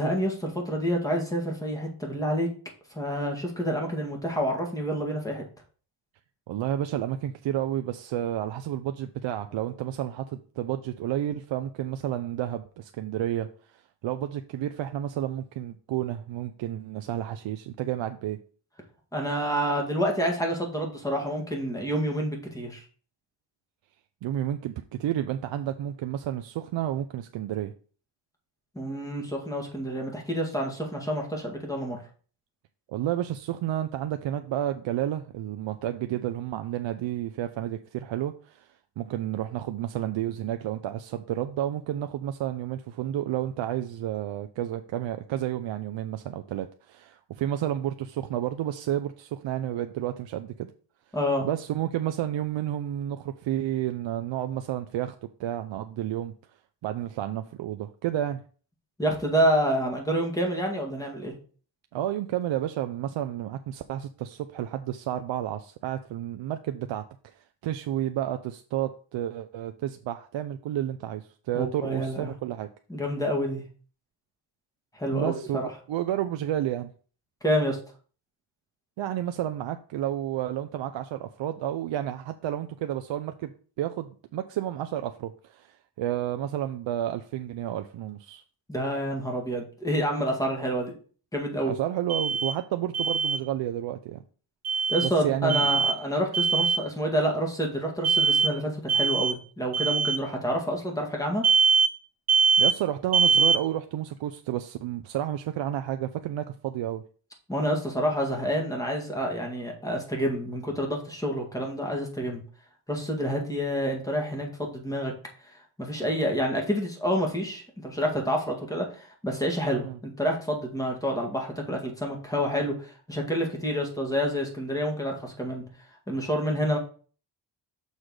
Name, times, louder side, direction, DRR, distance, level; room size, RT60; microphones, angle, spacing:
voice 1, 0.0-2.5 2.9-5.4 19.1-22.8 28.8-32.0 51.1-51.5 59.0-61.3 71.6-72.3 72.9-73.6 74.9-75.7 77.4-77.8 88.7-90.9 91.3-91.8 94.9-101.4 107.5-112.4 112.9-115.1 115.8-125.6 126.1-126.8, equal, 10° left, 1 dB, 1.8 m, -28 dB
voice 2, 6.5-18.4 24.2-27.7 32.9-50.7 51.4-55.1 55.4-56.3 56.8-58.4 61.9-72.7 75.1-75.6 75.9-76.9 79.0-83.5 83.8-88.4 91.6-94.2 95.0-95.6 102.6-107.0 119.8-120.0, right 11 dB, 80° right, 8 dB, 0.5 m, -31 dB
Alarm, 92.1-92.5 92.9-93.4 94.6-95.1 95.5-96.0 96.3-96.8 98.0-98.5 98.9-99.4 99.7-100.2 101.4-101.9 102.3-102.8 103.1-103.6, right 5 dB, 55° right, 1.1 m, -22 dB
6.4 x 4.0 x 4.8 m, 0.41 s
wide cardioid pair, 120°, 44 cm